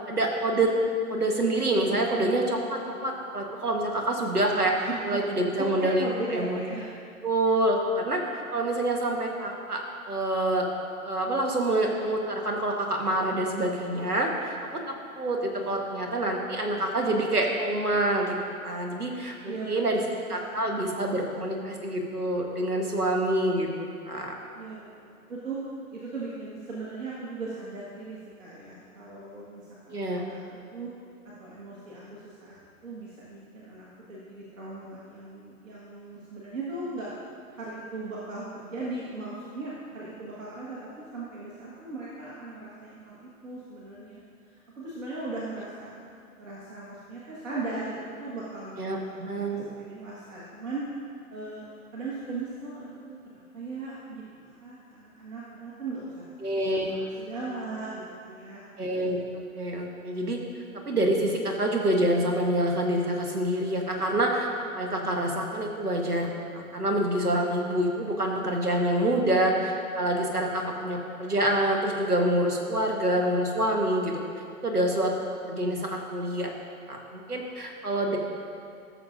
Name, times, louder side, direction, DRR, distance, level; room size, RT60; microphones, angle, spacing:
voice 1, 0.1-0.7 1.1-6.0 6.3-6.6 7.2-8.2 8.5-9.8 10.1-10.7 11.0-14.6 15.2-18.4 18.6-20.0 20.3-23.7 24.1-24.3 29.9-30.3 48.8-49.7 56.4-56.9 58.8-60.4 60.8-64.5 64.7-66.3 66.5-74.1 74.6-75.1 75.4-76.5 76.9-78.2, right 1 dB, 85° right, 1 dB, 1.4 m, -26 dB
voice 2, 4.8-5.2 5.6-6.9 15.5-16.1 19.4-20.0 20.3-21.5 21.8-21.9 24.5-25.6 25.9-30.9 31.4-32.6 32.8-37.1 37.5-40.8 41.1-44.2 44.8-45.9 46.4-50.8 51.3-58.6, right 3 dB, 60° right, -6 dB, 1.7 m, -38 dB
14.0 x 6.8 x 2.6 m, 2.6 s
figure-of-eight pair, 110°, 44 cm